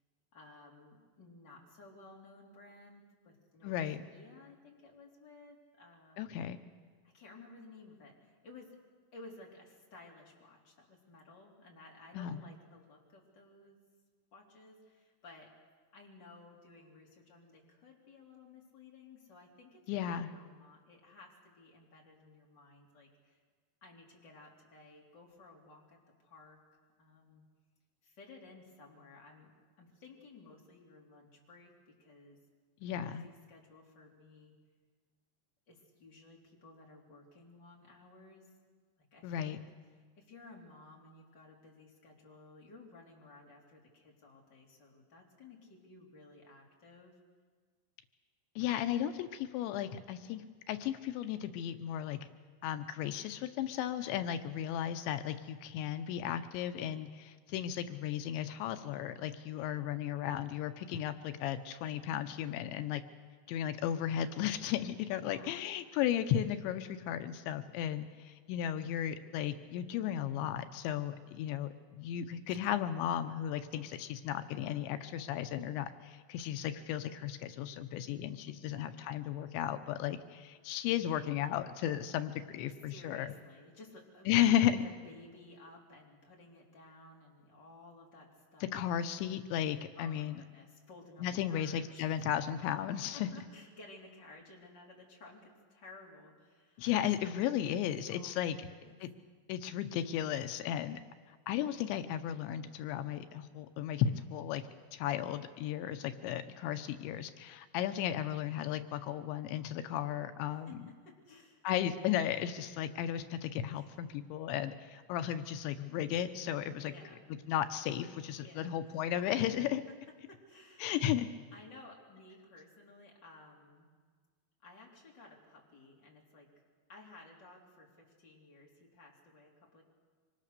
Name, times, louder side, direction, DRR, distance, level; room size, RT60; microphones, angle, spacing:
voice 1, 0.3-6.5 7.0-8.8 9.1-13.8 14.3-15.5 15.9-23.4 23.8-26.6 27.0-27.4 28.0-29.5 29.8-32.4 32.9-34.5 35.7-38.5 39.0-39.6 40.2-47.2 59.5-59.8 65.2-65.7 72.3-72.9 78.4-79.1 82.9-88.7 90.0-92.3 93.1-96.9 98.1-99.0 110.5-111.6 113.7-113.9 116.8-117.2 118.4-118.8 119.9-120.0 120.3-121.0 121.5-123.9 124.6-126.5 126.9-129.8, left 2 dB, 25° left, -1 dB, 3.7 m, -56 dB
voice 2, 3.6-4.0 6.2-6.6 12.1-12.4 19.9-20.3 32.8-33.2 39.2-39.6 48.6-52.2 52.6-63.0 63.5-83.3 84.3-84.8 88.7-90.4 91.2-93.3 96.8-98.6 99.0-99.1 99.5-101.0 101.5-104.6 104.9-110.8 111.6-116.9 117.5-119.8 120.8-121.3, left 10 dB, 85° left, 9 dB, 3.2 m, -35 dB
26.0 x 25.0 x 6.8 m, 1.5 s
omnidirectional pair, 5.1 m